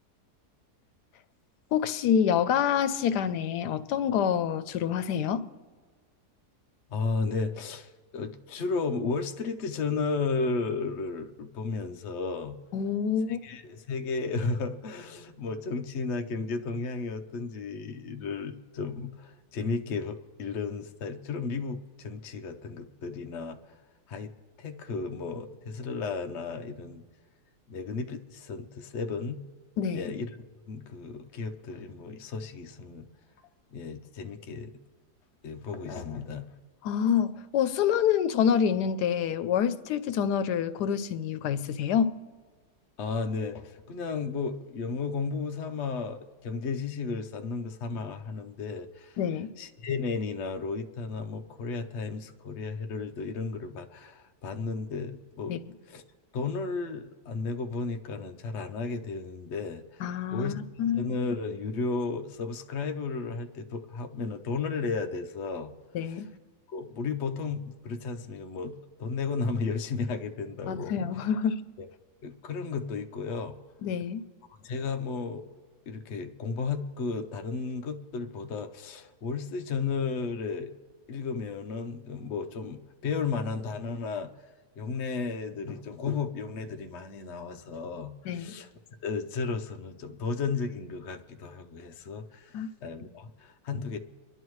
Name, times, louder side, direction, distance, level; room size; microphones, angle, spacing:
voice 1, 1.7-5.5 12.7-13.4 29.8-30.1 36.8-42.2 49.2-49.5 55.5-55.6 60.0-60.5 60.8-61.1 65.9-66.3 70.7-71.6 73.8-74.2 88.2-88.5 92.5-92.7, left 8 dB, 90° left, 1.2 m, -27 dB
voice 2, 6.9-12.6 13.3-23.8 24.1-24.3 24.6-27.0 27.7-29.4 29.9-30.3 30.7-33.1 33.7-34.7 35.4-36.5 43.0-49.2 49.6-55.6 55.9-56.0 56.3-60.5 60.9-65.7 66.1-66.2 66.7-70.9 72.2-73.6 74.6-75.4 75.9-80.7 81.1-84.3 84.8-88.7 89.0-94.0, left 4 dB, 55° left, 0.9 m, -34 dB
25.5 x 11.0 x 3.1 m
omnidirectional pair, 1.7 m